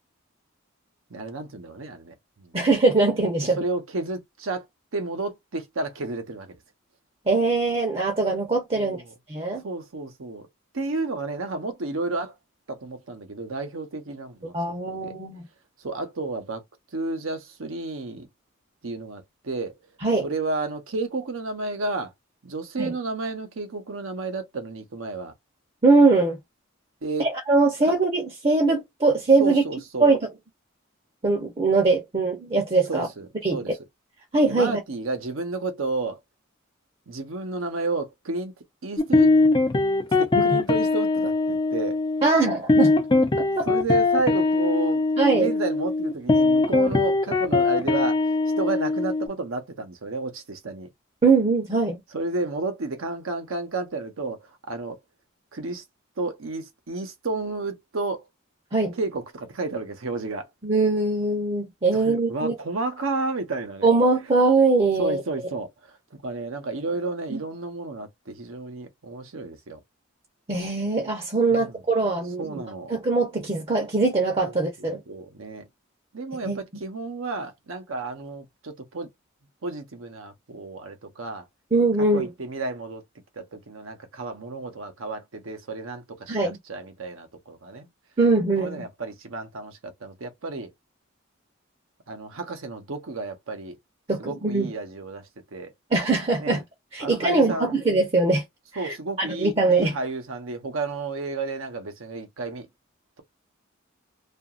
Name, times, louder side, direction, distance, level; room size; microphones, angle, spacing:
voice 1, 1.1-2.5 3.4-4.7 4.9-6.6 8.7-9.1 9.6-10.5 10.7-12.4 12.7-14.5 14.9-15.2 15.8-16.6 16.9-18.3 18.8-19.7 20.2-22.1 22.4-25.3 27.0-27.3 27.9-28.0 29.4-30.1 32.9-33.8 34.5-36.2 37.1-38.5 38.8-39.3 40.2-42.0 43.7-45.0 45.3-48.2 48.6-50.9 52.1-55.0 55.5-55.8 56.2-58.2 58.9-60.5 61.9-63.9 65.0-66.0 66.2-69.8 71.5-71.8 72.4-72.9 74.4-75.7 76.1-79.1 79.6-81.4 82.1-83.0 83.4-87.9 88.6-90.7 92.1-93.8 94.2-95.7 96.4-96.6 97.0-97.8 98.8-102.7, right 3 dB, 80° right, 0.8 m, -31 dB
voice 2, 2.5-3.6 7.3-9.0 9.3-9.6 14.5-15.4 20.0-20.2 22.8-22.9 25.8-26.4 27.2-29.6 30.0-30.2 31.2-33.1 33.4-33.6 34.3-34.8 42.2-43.0 43.4-43.7 45.2-45.5 51.2-52.0 58.7-58.9 60.6-62.5 63.8-65.2 67.3-67.4 70.5-72.6 72.9-75.0 76.4-76.6 81.7-82.3 86.3-86.6 88.2-88.8 94.1-94.7 95.9-96.6 96.9-98.4 98.8-99.9, right 3 dB, 30° right, 0.7 m, -21 dB
sound 1, 39.0-49.3, left 3 dB, 20° left, 0.3 m, -21 dB
2.8 x 2.4 x 2.4 m
head